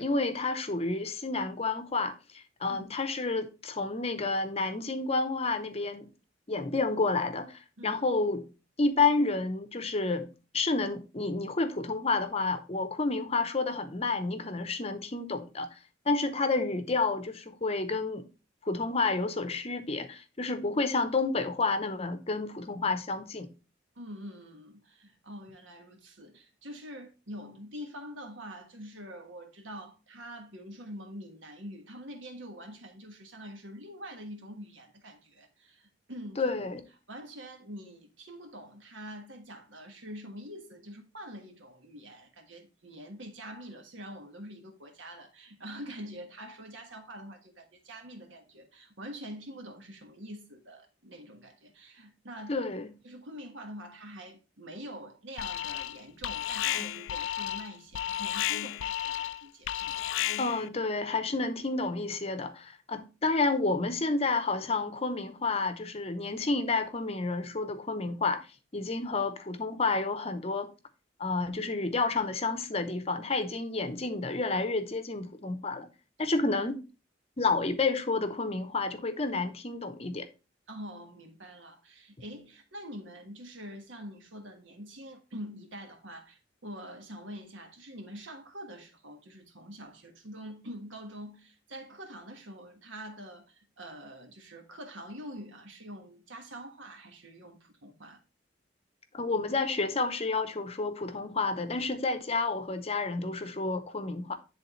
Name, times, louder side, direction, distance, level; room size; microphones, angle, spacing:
voice 1, 0.0-6.1 6.5-8.5 8.8-10.3 10.5-15.7 16.1-18.2 18.6-23.5 36.4-36.8 52.5-52.9 60.4-68.5 68.7-70.7 71.2-75.9 76.2-76.8 77.4-80.3 99.1-104.3, left 3 dB, 30° left, 0.7 m, -30 dB
voice 2, 2.7-3.0 7.8-8.0 16.3-16.5 24.0-36.5 37.1-52.6 53.0-60.1 80.7-98.2, equal, 75° right, 1.4 m, -45 dB
Alarm, 55.4-56.0 56.2-60.7, left 11 dB, 80° left, 0.4 m, -33 dB
10.5 x 3.6 x 3.0 m
head